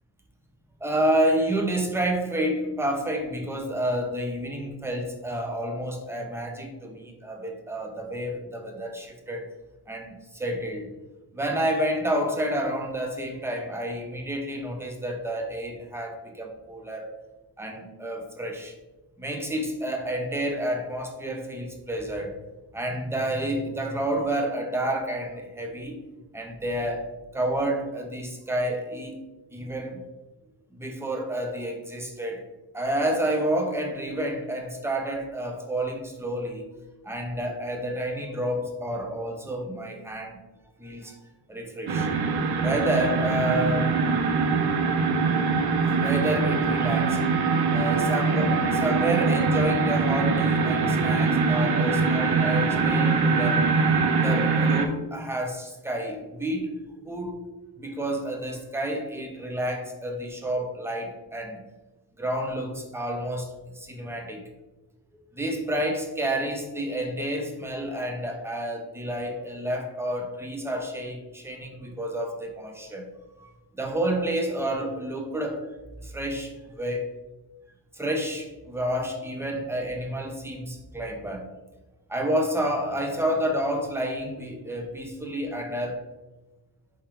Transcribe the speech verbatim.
Uh, you described fate perfect because uh, the evening felt uh, almost a magic to me uh, with uh, the way the weather shifted and settled. When I went outside around the same time, I immediately noticed that the air had become cooler and uh, fresh, makes its uh, entire atmosphere feels pleasant. And the the cloud were uh, dark and heavy, and they covered uh, the sky e- even before uh, they existed. As I walked and rewind and started uh, falling slowly, and uh, uh, the tiny drops are also my hand feels refreshed. Rather, uh, rather it relaxed. Uh, some, somewhere enjoying the hot tea and snacks or a small uh, staying with the, the road has sky. Beat hood because uh, the sky it relax uh, the shop light and ground looks almost cinematic. These brights carries the entire smell and uh, the light left or trees are shade, shining because of the moisture. The whole place are looked fresh, wa- fresh wash. Even uh, animal seems climber. I was saw I saw the dogs lying pe- uh, peacefully under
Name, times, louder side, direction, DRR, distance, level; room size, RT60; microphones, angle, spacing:
voice 1, 0.8-9.5 9.9-10.9 11.3-17.1 17.6-18.7 19.2-22.4 22.7-26.0 26.3-29.2 29.5-30.0 30.7-32.5 32.7-36.7 37.0-40.4 40.8-41.2 41.5-42.1 42.6-43.9 45.3-45.6 46.0-47.2 47.7-53.6 54.2-57.4 57.8-61.6 62.2-64.5 65.3-73.1 73.4-73.5 73.7-75.7 76.0-77.1 77.9-81.5 82.1-86.0, right 1 dB, 5° right, 2 dB, 0.4 m, -29 dB
sound 1, 41.9-54.9, right 4 dB, 60° right, 0.6 m, -23 dB
4.8 x 3.4 x 2.9 m, 1.1 s
wide cardioid pair, 165°, 44 cm